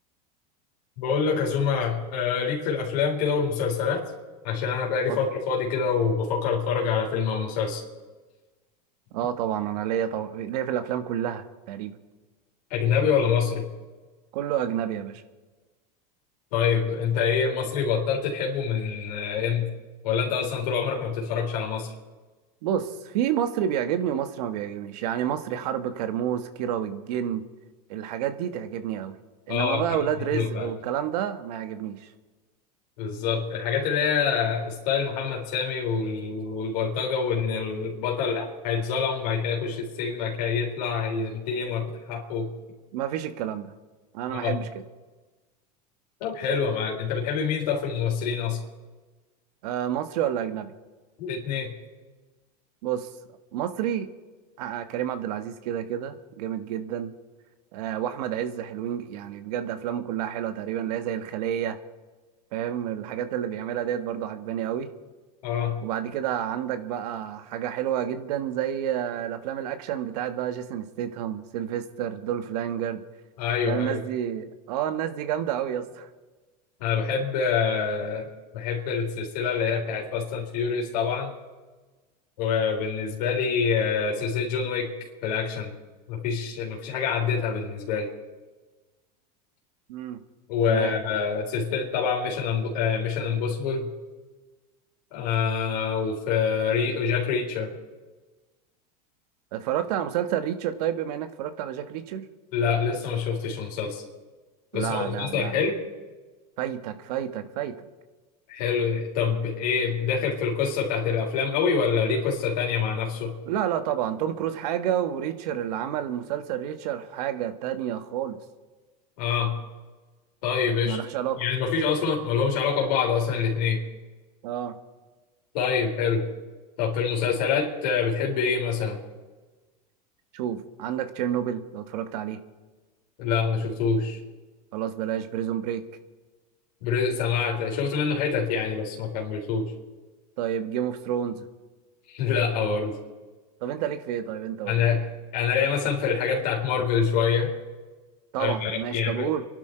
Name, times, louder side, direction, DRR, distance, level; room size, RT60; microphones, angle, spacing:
voice 1, 1.0-4.0 4.4-7.8 12.7-13.7 16.5-19.8 20.0-21.9 29.5-30.0 30.3-30.7 33.0-42.5 44.3-44.6 46.2-48.6 51.2-51.7 65.4-65.8 73.4-74.0 76.8-78.3 78.5-81.3 82.4-84.9 85.2-85.8 86.1-88.1 90.5-93.9 95.1-97.8 102.5-104.0 104.7-105.8 108.5-113.3 119.2-119.6 120.4-121.0 121.4-123.8 125.5-126.3 126.8-129.0 133.2-134.2 136.8-139.7 142.1-143.0 144.7-145.1 145.3-147.5 148.4-149.3, left 6 dB, 75° left, -2 dB, 3.9 m, -26 dB
voice 2, 9.1-11.9 14.3-15.2 22.6-27.4 27.9-29.2 29.5-32.1 42.9-43.7 44.1-44.7 49.6-50.7 52.8-53.1 53.5-54.1 54.6-57.1 57.7-61.8 62.5-64.9 65.8-73.0 73.7-76.1 89.9-90.2 90.7-90.9 99.5-102.3 104.7-105.6 106.6-107.7 113.4-118.4 120.8-121.4 124.4-124.8 130.3-132.4 134.7-135.8 140.4-141.5 143.6-144.8 148.3-149.4, right 10 dB, 75° right, 9 dB, 1.6 m, -29 dB
26.5 x 11.5 x 4.6 m, 1.3 s
hypercardioid pair, 105°, 21 cm